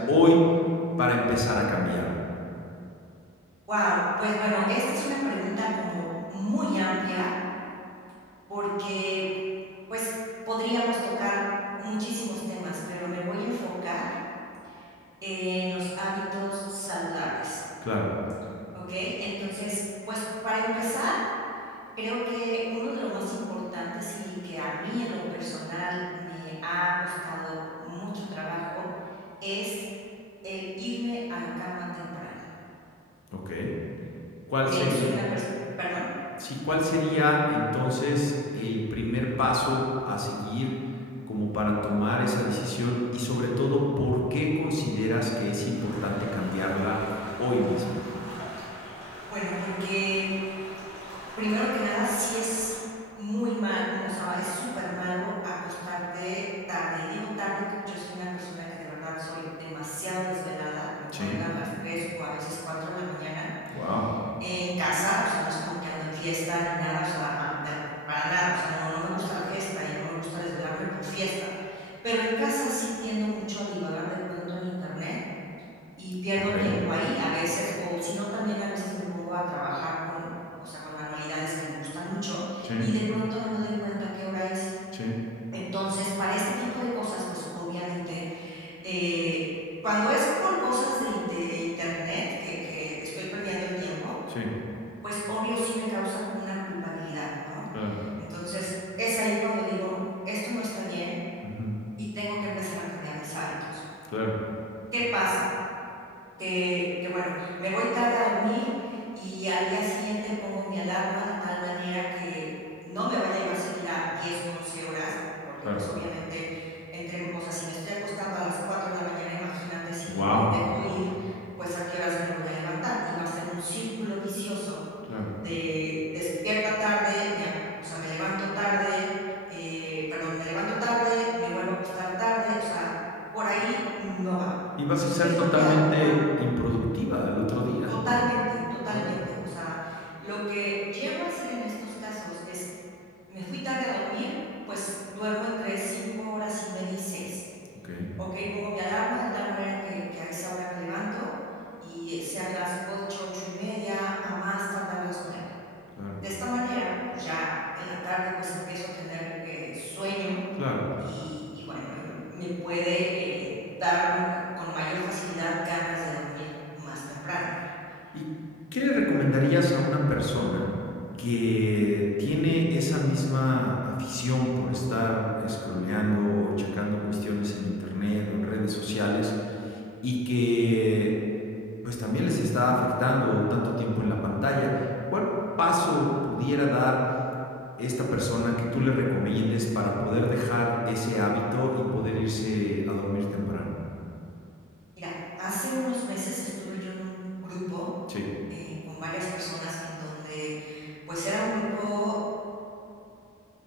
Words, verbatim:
hoy para empezar a cambiar? Wow, pues bueno, esta es una pregunta como muy amplia porque pues podríamos tocar muchísimos temas, pero me voy a enfocar en los hábitos saludables. Claro. ¿Ok? Entonces, pues para empezar, creo que uno de los más importantes y que a mí en lo personal me ha costado mucho trabajo es el irme a la cama temprano. Ok. ¿Cuál sería? Perdón. Sí, ¿cuál sería entonces el primer paso a seguir como para tomar esa decisión y sobre todo por qué consideras que es importante cambiarla hoy mismo? Bueno, porque primero que nada sí es muy malo, o sea, es súper malo acostarte tarde. Digo tarde, yo soy una persona que de verdad soy demasiado desvelada, me pueden dar las tres o a veces cuatro de la mañana. Wow. En casa, o sea, no es como que ando en fiesta ni nada, o sea, para nada, o sea, no, no me gusta la fiesta y no me gusta desvelarme por fiesta. Pero en casa sí tiendo mucho a divagar de pronto en internet y pierdo tiempo ahí a veces, o si no también a veces me pongo a trabajar con, o sea, con manualidades que me gustan mucho, sí, y de pronto no me doy cuenta qué hora es. Sí. Entonces, para este tipo de cosas, pues obviamente, eh, cuando es por cosas de, de internet, que, que estoy perdiendo el tiempo, sí, pues obvio sí me causa una culpabilidad, ¿no? Uh-huh. Entonces, es ahí cuando digo, esto no está bien, uh-huh, y tengo que empezar a cambiar mis hábitos. Claro. ¿Qué pasa? Que, que bueno, me voy tarde a dormir y al día siguiente pongo mi alarma de tal manera que no me vaya a seguir a diez o once horas, porque claro, pues obviamente entre cosas, si me estoy acostando a las cuatro de la mañana, imagínate si wow, me dejo ir, pues a qué horas me voy a levantar, y va a ser un círculo vicioso, claro, de despierta tarde, ya, o sea, me levanto tarde, eh, perdón, me levanto tarde, me vuelvo a acostar tarde, o sea, por ahí no va. Y vas a ser totalmente improductiva del otro día. Totalmente, totalmente. O sea, lo que llevo a hacer en estos casos es, me fui tarde a dormir, pues duermo entre cinco horas y media y seis. Ok. Ok, pongo mi alarma de tal manera que, que a esa hora me levanto y sean las ocho, ocho y media, a más tardar las nueve. Claro. De esta manera, ya en la tarde pues empiezo a tener eh, sueño, claro, y, y bueno, me puede eh, dar con mayor facilidad ganas de dormir más temprano. ¿Y qué le recomendarías a una persona que tiene esa misma afición por estar scrolleando o checando cuestiones en internet o en redes sociales y que pues también les está afectando tanto tiempo en la pantalla? ¿Cuál paso pudiera dar esta persona que tú le recomiendes para poder dejar ese hábito y poder irse a dormir temprano? Mira, hace unos meses estuve yo en un grupo, sí, eh, con varias personas en donde pues era un grupo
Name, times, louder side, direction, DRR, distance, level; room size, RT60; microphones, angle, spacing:
voice 1, 0.1-0.5 1.0-2.1 17.8-18.1 33.3-33.7 34.5-35.1 36.4-40.7 41.3-47.0 47.4-48.0 61.1-61.4 63.7-64.1 76.5-76.7 82.7-82.9 84.9-85.2 94.3-94.5 97.7-98.0 101.4-101.7 104.1-104.4 115.6-115.8 120.1-120.5 125.1-125.3 134.8-138.2 138.9-139.2 147.9-148.1 156.0-156.2 160.6-160.9 168.1-168.2 168.7-170.7 171.2-179.3 180.0-181.1 181.8-185.3 185.6-187.0 187.8-193.7 198.1-198.3, left 1 dB, 90° left, -1 dB, 0.4 m, -26 dB
voice 2, 3.7-7.4 8.5-9.2 9.9-10.1 10.5-11.4 11.8-14.2 14.6-14.9 15.2-17.6 18.7-21.2 22.0-29.8 30.4-32.4 34.6-35.4 35.8-36.1 49.3-50.3 51.4-52.7 53.2-64.1 64.4-67.8 68.1-75.1 76.0-84.7 85.5-89.4 89.8-94.1 95.0-98.7 99.0-100.0 100.2-101.2 102.0-103.8 104.9-105.5 106.4-112.5 112.8-115.1 115.5-124.8 125.3-127.5 127.8-132.9 133.3-134.5 135.0-136.2 137.9-142.6 143.3-144.3 144.7-147.4 147.9-151.3 151.8-155.5 156.2-160.4 161.0-167.5 195.0-197.1 197.4-197.9 198.5-202.1, equal, 20° right, -9 dB, 0.6 m, -30 dB
sound 1, 45.7-52.8, equal, 35° left, 0.6 m, -41 dB
2.6 x 2.3 x 2.6 m, 2.6 s
head